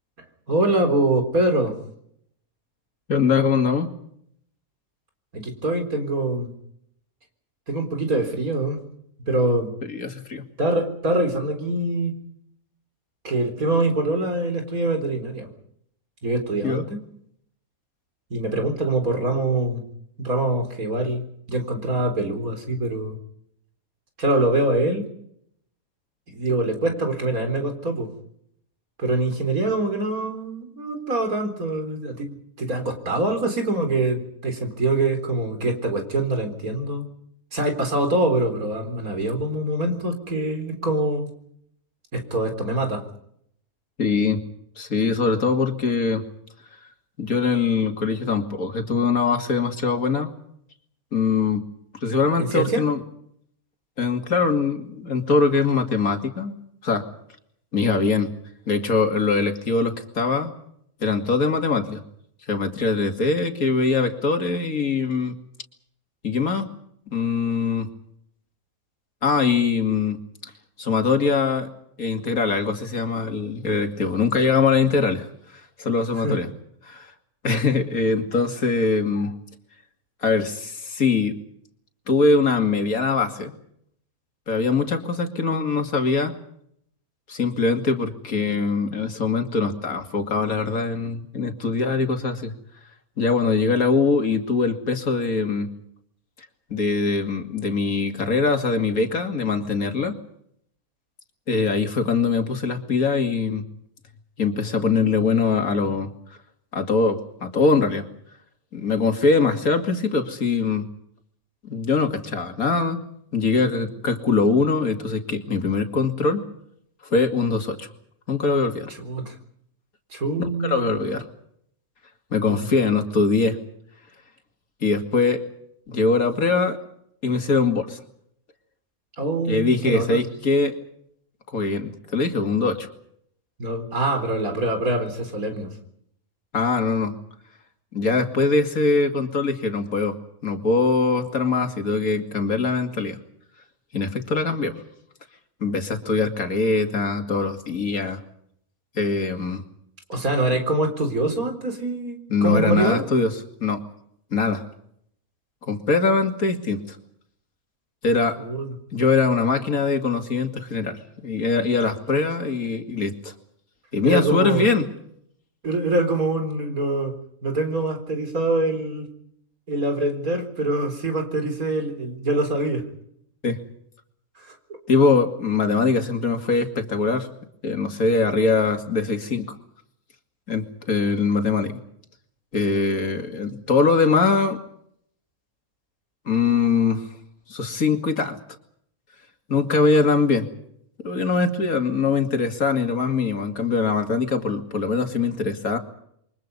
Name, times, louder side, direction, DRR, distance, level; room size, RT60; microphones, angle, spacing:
voice 1, 0.5-1.7 5.3-6.5 7.7-8.8 9.3-9.7 10.6-12.1 13.2-15.5 16.2-17.0 18.3-19.8 20.2-21.2 21.5-23.2 24.2-25.0 26.3-28.1 29.0-37.1 37.5-41.3 42.1-43.0 52.4-52.8 76.2-76.4 119.0-119.3 120.1-120.9 122.4-122.7 129.2-130.2 133.6-135.7 150.1-153.1 158.4-158.8 164.0-164.7 165.6-167.1 167.4-169.0 169.7-172.8 174.4-174.6, right 2 dB, 80° right, 6 dB, 4.5 m, -24 dB
voice 2, 3.1-3.9 9.9-10.4 16.6-16.9 44.0-44.4 44.8-46.2 47.2-50.3 51.1-51.6 52.0-53.0 54.0-56.6 56.8-57.1 57.7-58.3 58.7-60.5 61.0-62.0 62.5-65.4 66.2-66.7 67.1-67.9 69.2-70.5 70.8-71.7 72.0-75.3 75.8-76.5 76.8-77.1 77.4-79.4 80.2-81.3 82.1-83.5 84.5-86.3 87.3-92.5 93.2-95.7 96.7-100.2 101.5-103.6 104.4-106.1 106.7-108.1 108.7-110.9 111.6-113.0 113.3-116.5 117.0-117.9 118.3-118.9 120.4-121.3 122.3-123.6 124.8-125.4 125.9-126.8 127.2-128.0 129.5-130.8 131.5-132.9 136.5-137.2 137.9-140.2 140.4-143.2 143.9-144.8 145.6-148.2 149.0-149.6 152.3-153.3 153.6-153.9 154.3-154.6 155.7-157.0 158.0-158.4 158.9-163.3 163.9-164.9 173.4-173.6 174.9-177.3 177.6-179.5 180.5-181.8 182.5-184.6 186.3-187.1 187.5-188.4 189.5-190.5 191.0-195.8, left 4 dB, 75° left, 6 dB, 2.9 m, -22 dB
28.5 x 23.5 x 5.5 m, 0.70 s
omnidirectional pair, 1.5 m